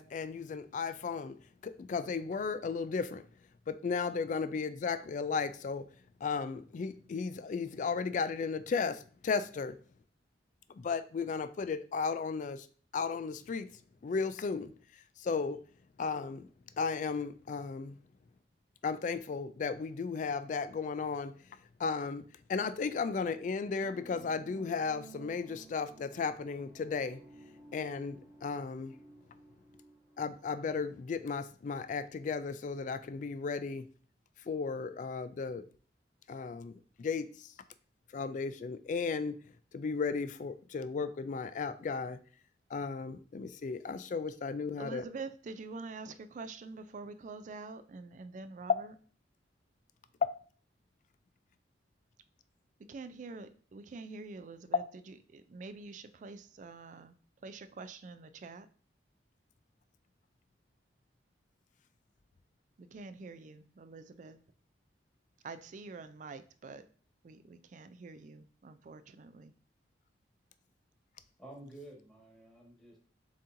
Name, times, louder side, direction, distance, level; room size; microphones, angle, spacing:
voice 1, 0.0-1.4 1.6-3.2 3.7-5.9 6.2-9.8 10.8-12.7 12.9-13.7 14.0-14.7 15.2-15.6 16.0-16.5 16.8-18.0 18.8-21.3 21.8-27.2 27.7-28.9 30.2-33.9 34.5-35.6 36.3-37.5 38.1-39.3 39.7-42.2 42.7-45.0 50.2-50.3, left 5 dB, 45° left, 0.3 m, -35 dB
sound 1, 23.8-31.2, right 3 dB, 15° right, 1.0 m, -56 dB
voice 2, 44.8-48.9 52.9-54.8 55.3-57.1 57.4-58.7 62.8-64.4 65.4-66.9 67.2-69.5, right 4 dB, 45° right, 0.3 m, -46 dB
voice 3, 71.4-73.0, right 1 dB, ahead, 1.3 m, -51 dB
7.2 x 2.8 x 2.6 m
head